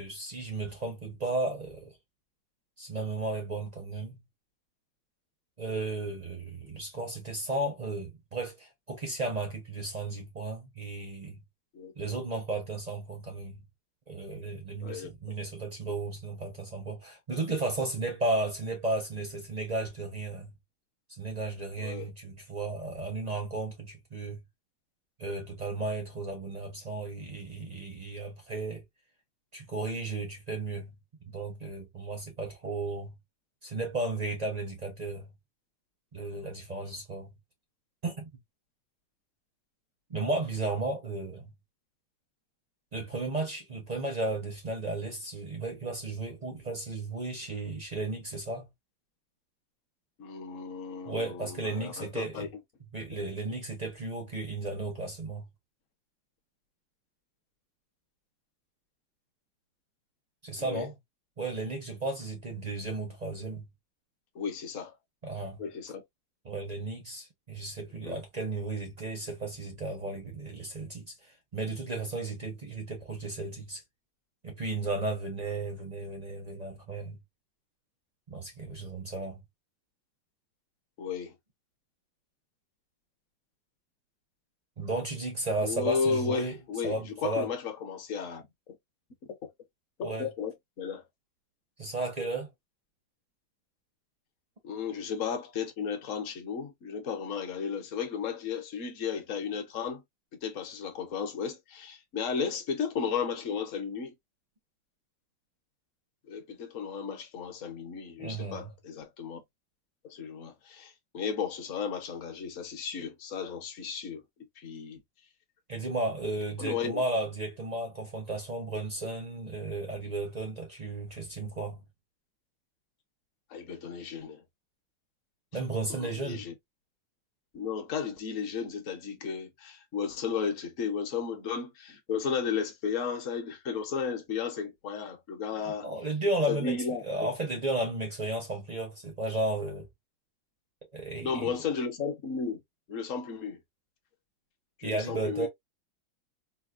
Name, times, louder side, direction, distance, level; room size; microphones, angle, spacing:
voice 1, 0.0-1.9 2.8-4.2 5.6-11.4 12.0-13.6 14.1-20.5 21.1-24.4 25.2-28.8 29.5-30.9 31.2-33.2 33.6-35.3 36.1-37.3 38.0-38.3 40.1-41.5 42.9-48.7 51.0-52.5 52.9-55.5 60.4-60.9 61.4-63.7 65.2-65.6 66.4-73.8 74.4-77.2 78.3-79.4 84.8-86.6 86.8-87.5 90.0-90.3 91.8-92.5 108.2-108.7 115.7-121.8 125.5-126.4 135.8-136.8 137.0-139.9 140.9-141.5 144.8-145.5, right 2 dB, 50° right, 0.5 m, -34 dB
voice 2, 14.8-15.1 21.8-22.1 50.2-52.5 60.6-60.9 64.3-64.9 65.6-66.0 68.0-68.2 81.0-81.4 85.6-88.5 90.0-91.0 94.6-100.0 100.3-104.1 106.3-109.4 110.0-114.2 114.6-115.0 116.6-117.0 123.5-124.4 125.9-126.5 127.5-135.9 136.5-137.3 141.2-142.6 142.9-143.6 144.8-145.5, left 6 dB, 50° left, 1.0 m, -34 dB
4.1 x 2.2 x 2.4 m
omnidirectional pair, 2.2 m